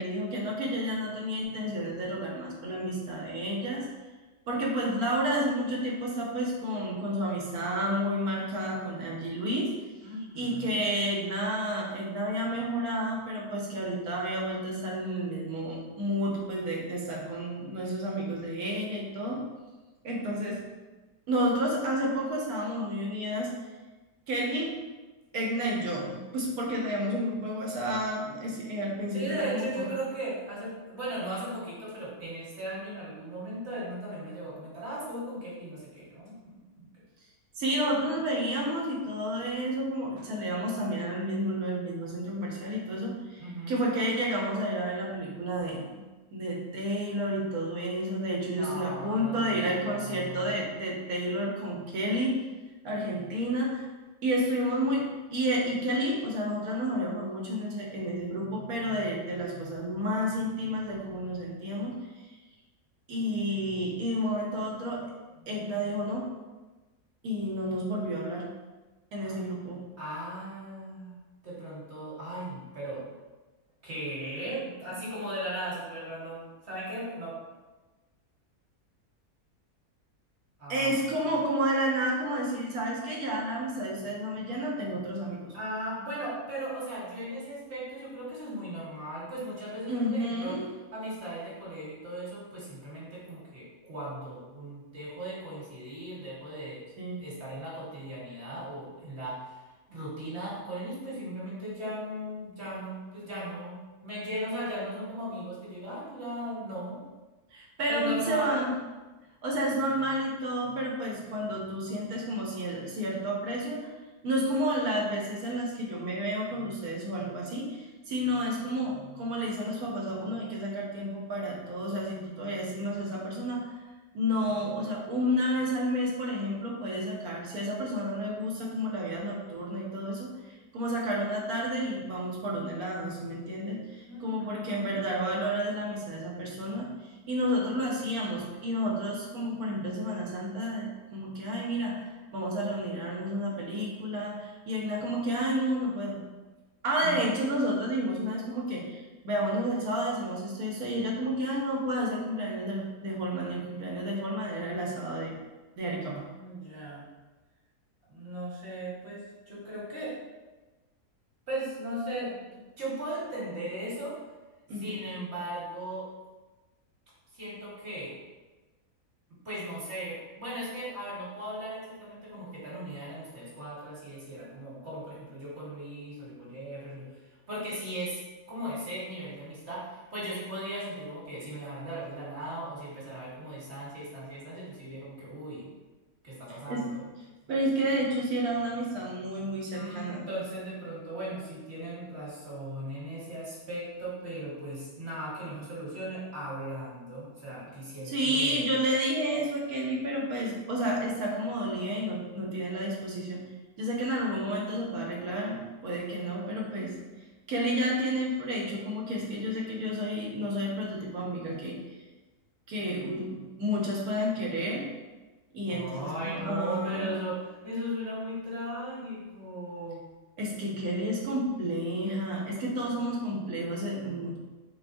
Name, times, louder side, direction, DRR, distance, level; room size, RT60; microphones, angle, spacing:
voice 1, 0.0-3.8 4.5-9.7 10.4-19.4 20.0-20.6 21.3-23.5 24.3-24.7 25.3-29.8 37.6-43.4 43.7-46.0 46.3-52.3 52.8-53.8 54.2-55.0 55.3-61.9 63.1-65.0 65.5-66.3 67.2-68.4 69.1-69.8 80.7-85.5 89.9-90.7 97.0-97.2 107.5-108.7 109.4-113.8 114.2-123.7 124.1-130.3 130.7-136.9 137.3-142.0 142.3-146.2 146.8-155.3 155.8-156.3 164.7-165.0 186.7-186.8 187.5-190.2 198.0-203.4 203.8-206.9 207.5-211.8 212.7-214.8 215.5-217.2 220.4-224.4, equal, 70° right, -2 dB, 1.3 m, -31 dB
voice 2, 10.0-10.9 29.1-36.9 43.4-43.8 48.5-50.6 69.2-69.4 70.0-71.2 71.4-73.1 73.8-77.4 80.6-81.0 85.5-90.6 90.9-96.8 97.2-99.6 99.9-107.0 107.9-108.6 134.0-134.9 147.0-147.2 156.3-157.0 158.1-160.1 161.5-164.1 164.7-166.0 167.3-168.1 169.4-177.1 177.5-178.2 178.5-185.7 186.2-187.0 189.7-198.7 215.7-220.0, right 1 dB, 45° right, -7 dB, 1.6 m, -37 dB
4.5 x 3.5 x 2.6 m, 1.2 s
omnidirectional pair, 1.7 m